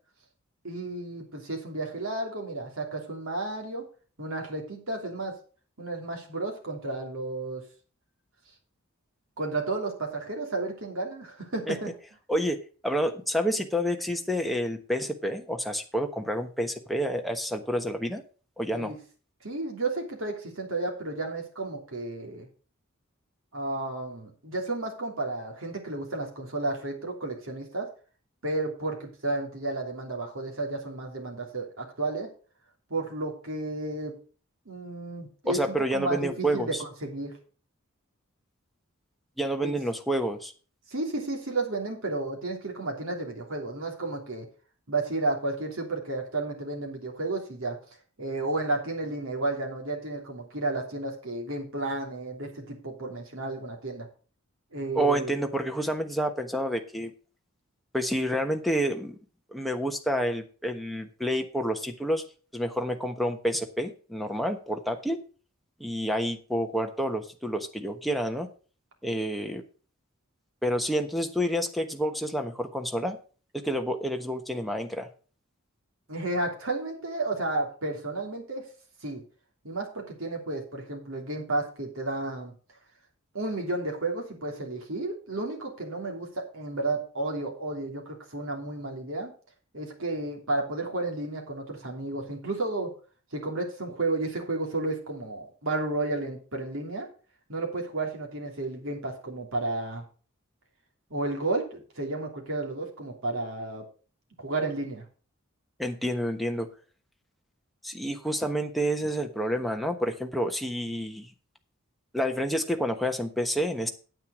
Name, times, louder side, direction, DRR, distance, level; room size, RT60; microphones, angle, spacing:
voice 1, 0.6-3.8 4.2-5.4 5.8-7.6 9.4-11.9 18.7-19.0 19.4-22.5 23.5-27.9 28.4-32.3 32.9-34.1 34.7-37.3 39.6-39.7 40.9-44.5 44.9-47.8 48.2-54.1 54.7-55.3 76.1-78.7 79.0-79.2 79.6-82.5 83.3-89.3 89.7-92.9 93.3-97.1 97.5-100.0 101.1-103.8 104.4-105.0, right 2 dB, 70° right, 1 dB, 3.1 m, -32 dB
voice 2, 12.3-18.2 18.6-18.9 35.4-36.8 39.4-40.5 54.9-57.1 57.9-59.1 59.5-62.2 62.5-65.2 65.8-68.5 69.0-69.6 70.6-73.2 73.5-75.1 105.8-106.7 107.8-111.3 112.1-113.9, equal, ahead, 4 dB, 1.1 m, -29 dB
9.3 x 8.7 x 5.0 m, 0.38 s
head